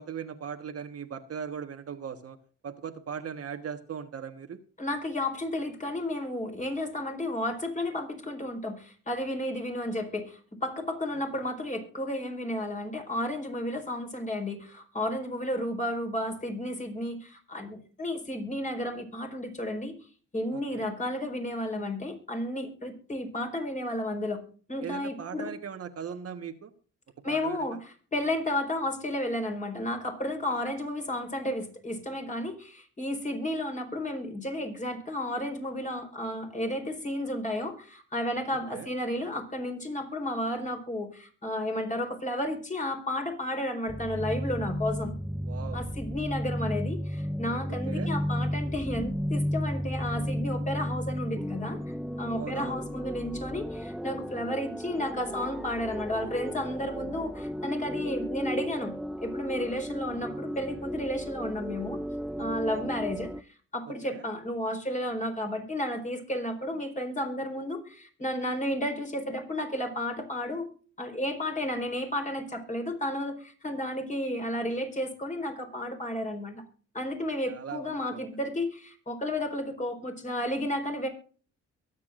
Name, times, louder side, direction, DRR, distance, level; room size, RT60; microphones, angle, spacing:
voice 1, 0.0-2.4 2.6-4.6 20.5-20.9 24.8-26.7 27.3-27.6 38.7-38.9 45.5-45.8 47.7-48.1 52.3-52.8 62.5-62.8 64.0-64.3 77.4-78.2, right 7 dB, 50° right, 7 dB, 1.4 m, -39 dB
voice 2, 4.8-19.9 20.3-24.4 24.7-25.5 27.2-45.2 45.7-51.8 52.2-62.0 62.4-63.5 63.7-70.7 71.0-76.6 76.9-81.1, left 1 dB, 25° left, 4 dB, 4.4 m, -32 dB
sound 1, 43.9-63.4, equal, ahead, 0.5 m, -34 dB
23.0 x 8.4 x 2.6 m, 0.41 s
cardioid pair, 90°, 30 cm